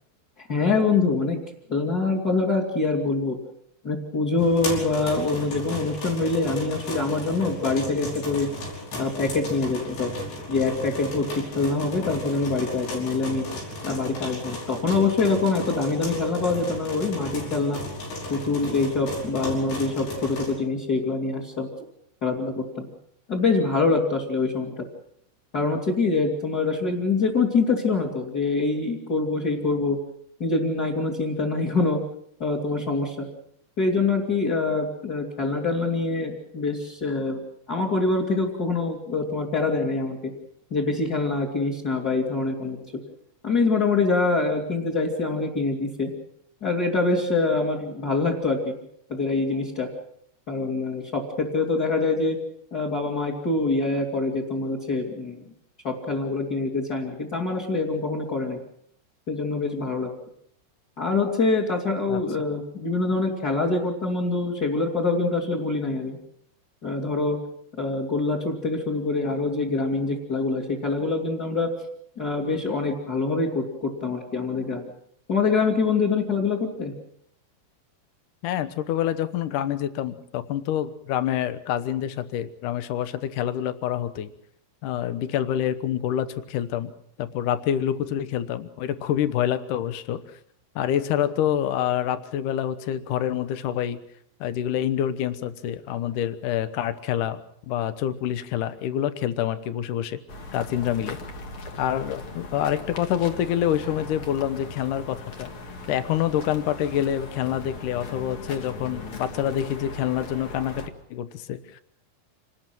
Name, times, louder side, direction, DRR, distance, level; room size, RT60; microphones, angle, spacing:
voice 1, 0.4-1.4 1.7-3.4 3.8-8.5 9.0-10.2 10.5-11.3 11.5-13.4 13.8-17.8 18.3-21.7 22.2-22.9 23.3-24.8 25.5-30.0 30.4-32.0 32.4-33.3 33.8-37.4 37.7-40.3 40.7-42.8 43.4-46.1 46.6-48.8 49.1-49.9 50.5-52.4 52.7-55.4 55.8-58.6 59.3-60.1 61.0-66.2 66.8-67.4 67.8-71.8 72.2-74.9 75.3-76.9, left 3 dB, 25° left, 1 dB, 2.8 m, -25 dB
sound 1, 4.4-20.5, left 1 dB, 85° left, 7.7 m, -35 dB
voice 2, 78.4-84.3 84.8-86.9 87.2-90.2 90.8-94.0 94.4-100.2 100.5-101.2 101.8-105.5 105.9-110.9 111.1-111.8, left 10 dB, 70° left, 12 dB, 2.0 m, -27 dB
sound 2, 100.3-110.9, left 3 dB, 45° left, 1.8 m, -39 dB
28.0 x 20.0 x 6.1 m, 0.68 s
omnidirectional pair, 5.0 m